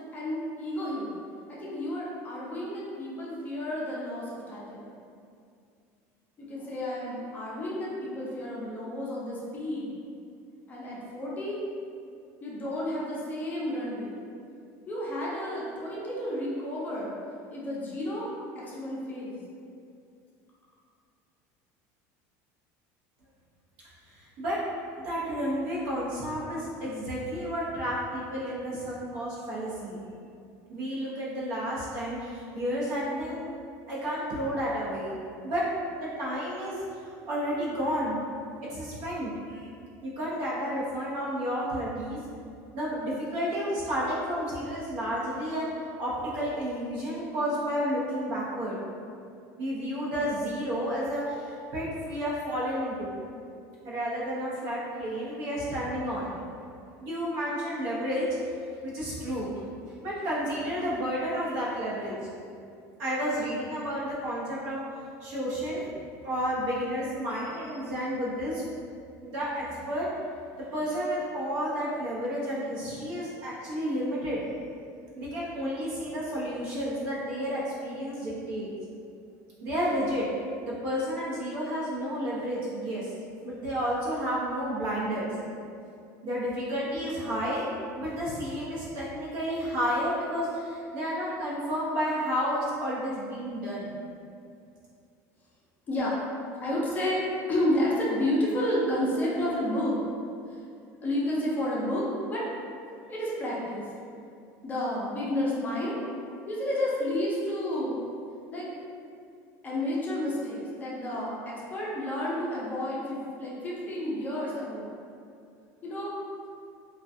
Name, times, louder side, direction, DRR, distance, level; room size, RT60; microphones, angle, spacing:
voice 1, 0.1-1.1 1.5-4.9 6.4-9.9 10.7-11.6 12.4-14.1 14.9-17.1 17.5-18.3 18.6-19.4 95.9-96.2 96.6-100.0 100.5-100.6 101.0-102.5 103.1-103.9 104.6-106.0 106.5-108.0 108.5-108.7 109.6-114.9 115.8-116.2, left 1 dB, 25° left, -6 dB, 0.5 m, -31 dB
voice 2, 24.1-24.6 25.0-30.0 30.7-33.4 33.9-35.1 35.4-35.7 36.0-38.2 38.7-39.7 40.0-42.2 42.7-45.7 46.0-48.8 49.6-53.1 53.8-56.4 57.0-58.3 58.8-59.5 59.9-62.1 63.0-64.8 65.2-65.9 66.2-68.6 69.2-70.1 70.7-74.4 75.2-78.7 79.6-80.3 80.6-83.1 83.4-85.3 86.2-87.7 87.9-93.9, equal, 65° right, -7 dB, 0.8 m, -31 dB
2.3 x 2.3 x 2.6 m, 2.4 s
cardioid pair, 140°, 7 cm